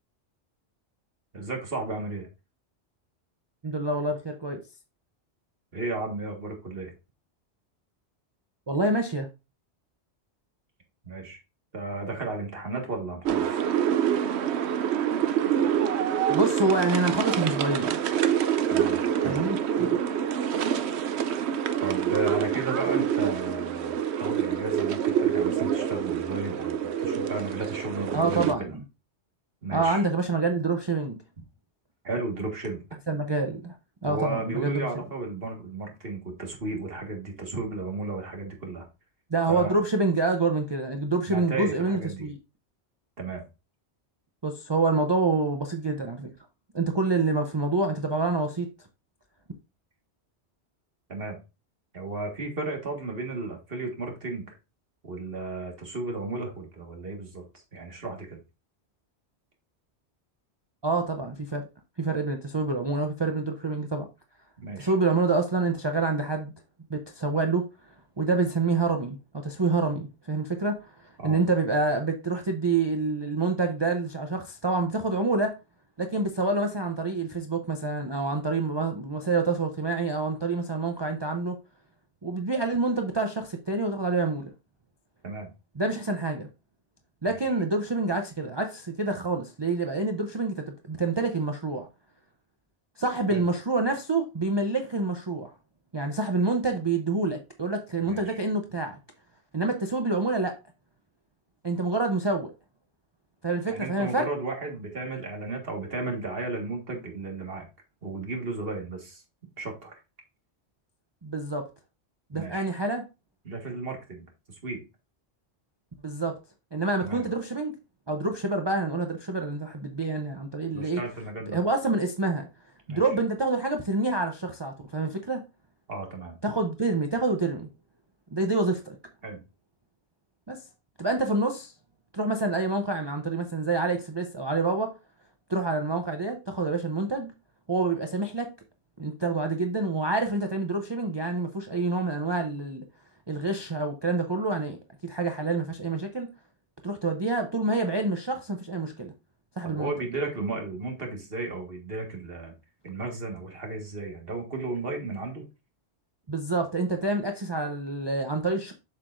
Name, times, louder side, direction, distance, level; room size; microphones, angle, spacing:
voice 1, 1.3-2.3 5.7-6.9 11.0-11.4 11.7-13.6 18.7-19.4 21.8-28.7 29.6-30.0 32.0-32.8 34.0-38.9 39.5-39.8 41.3-42.3 43.2-43.4 51.1-51.4 51.9-54.4 55.0-58.4 64.6-64.9 71.2-71.4 85.2-85.5 87.3-87.4 93.3-93.5 98.1-98.4 103.7-107.7 108.0-109.2 109.6-110.0 112.3-112.7 113.5-114.8 117.0-117.2 120.7-121.6 122.9-123.0 125.9-126.4 129.2-129.4 149.6-152.5 152.8-155.5, right 3 dB, 55° right, 1.9 m, -34 dB
voice 2, 3.6-4.6 8.7-9.3 16.3-18.1 19.2-20.0 28.1-28.8 29.7-31.2 33.1-33.7 34.0-34.9 39.3-42.4 44.4-46.3 46.7-48.7 60.8-61.6 62.0-64.1 64.8-66.5 66.9-67.7 68.2-69.2 69.4-75.5 76.0-81.6 82.2-84.5 85.8-86.5 87.2-91.9 93.0-95.5 95.9-99.0 99.5-100.6 101.6-102.5 103.4-104.3 111.2-111.6 112.3-113.0 116.0-116.4 116.7-117.7 118.1-121.0 121.5-122.5 122.9-125.4 126.4-127.7 128.3-129.0 130.5-130.6 131.0-131.7 132.1-134.9 135.5-137.3 137.7-138.5 139.0-142.8 143.3-146.3 146.8-149.1 149.6-149.9 156.3-158.7, right 3 dB, 30° right, 0.6 m, -27 dB
sound 1, 13.3-28.5, right 9 dB, 75° right, 0.9 m, -26 dB
7.4 x 6.6 x 2.5 m
omnidirectional pair, 1.1 m